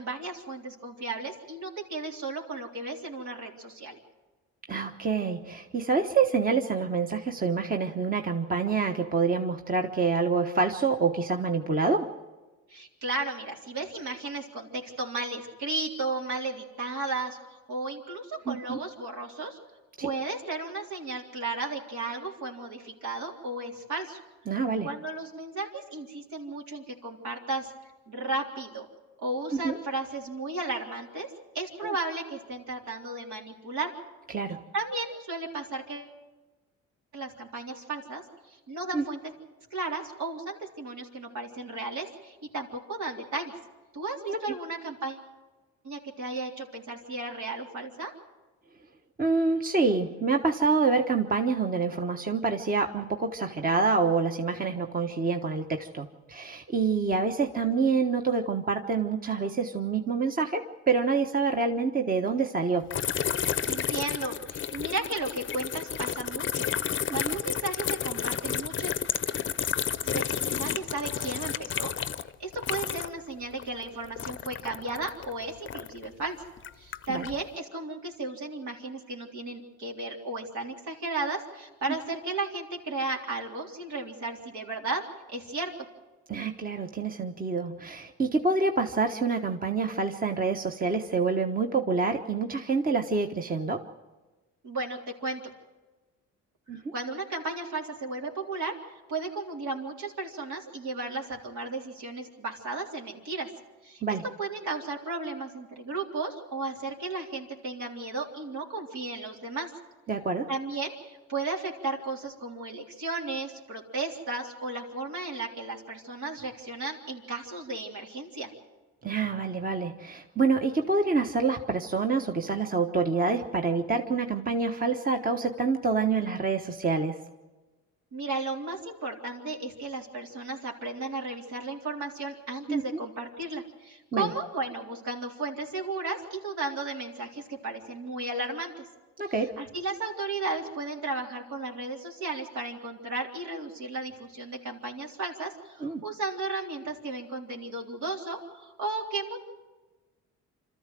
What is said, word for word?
varias fuentes confiables y no te quedes solo con lo que ves en una red social. Ah, ok. ¿Y sabes si hay señales en los mensajes o imágenes de una campaña que podrían mostrar que algo es falso o quizás manipulado? Claro, mira, si ves imágenes con texto mal escrito, mal editadas o incluso con Ujú. logos borrosos, Sí. puede ser una señal clara de que algo fue modificado o es falso. Ah, vale. Cuando los mensajes insisten mucho en que compartas rápido o usan Ujú. frases muy alarmantes, es Mm, probable que estén tratando de manipular. claro. También suele pasar que las campañas falsas no dan Ujú. fuentes claras o usan testimonios que no parecen reales y tampoco dan detalles. ¿Tú has visto Ok. alguna campaña que te haya hecho pensar si era real o falsa? Mm, sí, me ha pasado de ver campañas donde la información parecía un poco exagerada o las imágenes no coincidían con el texto. Y a veces también noto que comparten muchas veces un mismo mensaje, pero nadie sabe realmente de dónde salió. Entiendo. Y mira que lo que cuentas pasa mucho. Cuando un mensaje se comparte muchas veces y nadie sabe quién lo empezó, esto puede ser una señal de que la información fue cambiada o es inclusive falsa. Vale. También es común que se usen imágenes que no tienen que ver o están exageradas para hacer que la gente crea algo sin revisar si de verdad es cierto. Ah, claro, tiene sentido. ¿Y qué podría pasar si una campaña falsa en redes sociales se vuelve muy popular y mucha gente la sigue creyendo? Bueno, te cuento. Ujú. Cuando una campaña falsa se vuelve popular, puede confundir a muchas personas y llevarlas a tomar decisiones basadas en mentiras. Esto Vale. puede causar problemas entre grupos o hacer que la gente tenga miedo y no confíe en los demás. ¿De acuerdo? También puede afectar cosas como elecciones, protestas o la forma en la que las personas reaccionan en casos de emergencia. Ah, vale, vale. Bueno, ¿y qué podrían hacer las personas o quizás las autoridades para evitar que una campaña falsa cause tanto daño en las redes sociales? Mira, lo más importante es que las personas aprendan a revisar la información antes de Ujú. compartirla. ¿Cómo? Vale. Bueno, buscando fuentes seguras y dudando de mensajes que parecen muy alarmantes. Ok. Así las autoridades pueden trabajar con las redes sociales para encontrar y reducir la difusión de campañas falsas Mm. usando herramientas que ven contenido dudoso o que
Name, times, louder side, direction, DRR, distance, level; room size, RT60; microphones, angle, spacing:
voice 1, 0.0-4.0 12.7-19.6 20.0-24.2 24.8-27.7 28.1-28.9 29.2-33.9 34.7-36.1 37.1-38.2 38.5-39.2 39.7-43.5 43.9-45.2 45.8-48.1 63.7-66.7 67.1-68.9 70.0-71.9 72.4-76.4 76.8-85.0 85.3-85.7 94.6-95.4 96.7-103.5 103.8-104.0 104.4-109.7 110.5-118.5 128.1-138.9 139.6-149.4, right 3 dB, 70° right, 0 dB, 3.7 m, -34 dB
voice 2, 4.7-12.1 18.5-18.8 20.0-20.1 24.5-24.9 29.6-29.8 31.8-31.9 34.3-34.6 38.9-39.0 44.3-44.4 49.2-62.9 77.1-77.3 86.3-93.8 96.7-96.8 104.0-104.2 110.1-110.5 119.0-127.2 132.7-133.0 134.1-134.3 139.2-139.5 145.8-146.0, right 4 dB, 30° right, 4 dB, 1.3 m, -27 dB
sound 1, 62.9-73.3 73.5-76.1 76.6-77.4, left 8 dB, 40° left, 0.6 m, -31 dB
26.0 x 13.5 x 7.7 m, 1.2 s
cardioid pair, 90°, 30 cm